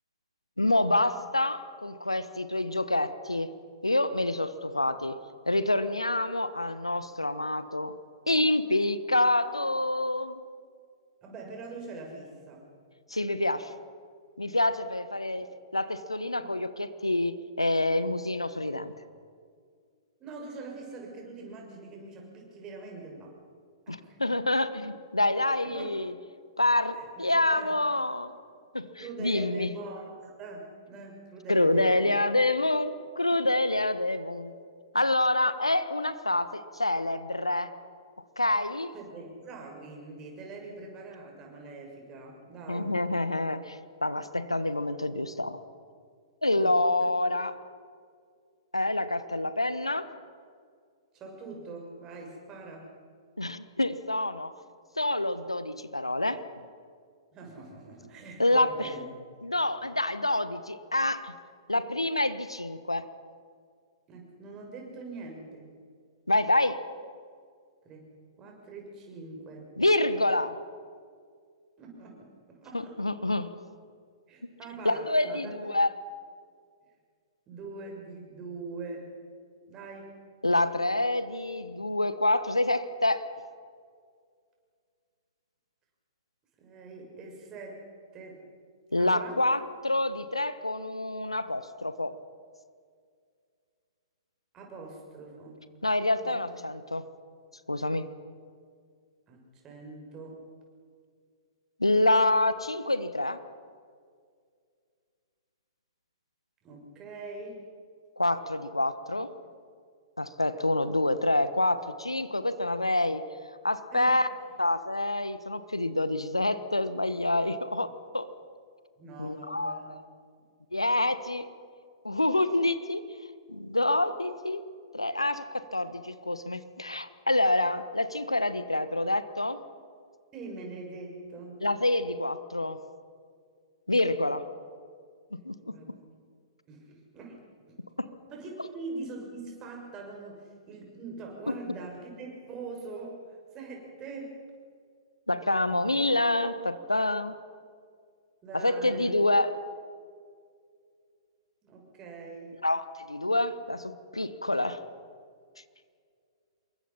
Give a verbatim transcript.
Mo basta con questi tuoi giochetti. Io me li sono stufati. Ritorniamo al nostro amato impiccato. Vabbè, però tu c'hai la fissa. Sì, mi piace. Mi piace per fare la testolina con gli occhietti e il musino sorridente. No, tu c'hai la fissa perché tu ti immagini che mi ci appicchi veramente là. Dai, dai, partiamo. Crudelia de Dimmi. Mon, eh, eh, Crudelia de Crudelia Mon. de Mu, Crudelia de Mu. Allora, è una frase celebre, ok? Vabbè, già, quindi te l'hai preparata, malefica. Dai. Stavo aspettando il momento giusto. Allora, è la carta e la penna. C'ho tutto, vai, spara. Sono solo dodici parole. La pe- Ok. No, dai, dodici. Ah, la prima è di cinque. Eh, non ho detto niente. Vai, vai. tre, quattro e cinque. Virgola. Ah, La due è basta, di dai. due. due di due. Dai. La tre è di due, quattro, sei, sette. sei e sette. La Ah, quattro di tre con un apostrofo. apostrofo. No, in realtà è un accento. Scusami. Accento. La cinque di tre, Ok. quattro di quattro. Aspetta, uno, due, tre, quattro, cinque. Questa è la sei. Eh, Aspetta, sei. Sono più di dodici, sette. Sbagliai. otto, no, vabbè. dieci, undici, dodici, tre. Ah, sono quattordici, scusami. Allora, la cinque era di tre, te l'ho detto? Sì, me l'hai detto. La sei è di quattro, virgola. Ma che ridi soddisfatta con il... no, guarda, che nervoso. sette. La camomilla, ta ta. La sette è di Dai. due, Ok. la otto è di due, la sono piccole.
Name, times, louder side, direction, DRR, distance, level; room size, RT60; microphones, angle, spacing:
voice 1, 0.6-3.5 3.8-5.2 5.5-8.0 8.3-10.4 13.1-13.7 14.4-15.5 15.7-18.9 23.9-26.1 26.6-28.3 28.7-29.7 31.5-34.5 34.9-37.7 38.4-38.9 42.7-45.6 46.4-47.5 48.7-50.1 53.4-54.5 55.0-56.7 58.4-58.9 59.4-61.3 61.7-63.0 66.3-66.8 69.8-70.6 72.7-73.5 74.8-75.9 80.4-83.2 88.9-92.1 95.8-97.1 97.7-98.1 101.8-103.4 108.2-109.3 110.2-113.3 113.6-114.3 114.6-118.3 119.2-120.0 120.7-121.5 122.0-123.0 123.5-124.6 124.9-129.6 131.6-132.8 133.9-134.4 135.3-135.7 138.0-138.1 145.3-147.3 148.5-149.5 152.6-154.8, left 2 dB, 85° left, 13 dB, 1.2 m, -27 dB
voice 2, 11.2-12.6 16.4-16.5 20.2-23.3 23.9-24.2 25.6-26.1 26.9-27.8 29.0-32.1 38.9-43.0 46.5-46.7 47.0-47.1 51.1-52.9 57.3-59.1 64.1-65.7 67.8-68.1 68.4-69.7 71.8-73.0 74.3-75.7 77.5-79.1 79.7-80.2 86.6-87.8 88.1-88.4 89.0-89.5 94.5-95.6 96.2-96.4 99.3-100.4 106.6-107.6 113.9-114.2 119.0-119.9 130.3-131.7 135.7-135.9 136.7-137.4 137.7-137.8 138.3-144.4 148.4-149.2 151.6-152.6, right 3 dB, 25° right, 1 dB, 6.5 m, -43 dB
28.0 x 23.0 x 5.7 m, 2.1 s
figure-of-eight pair, 110°, 3 cm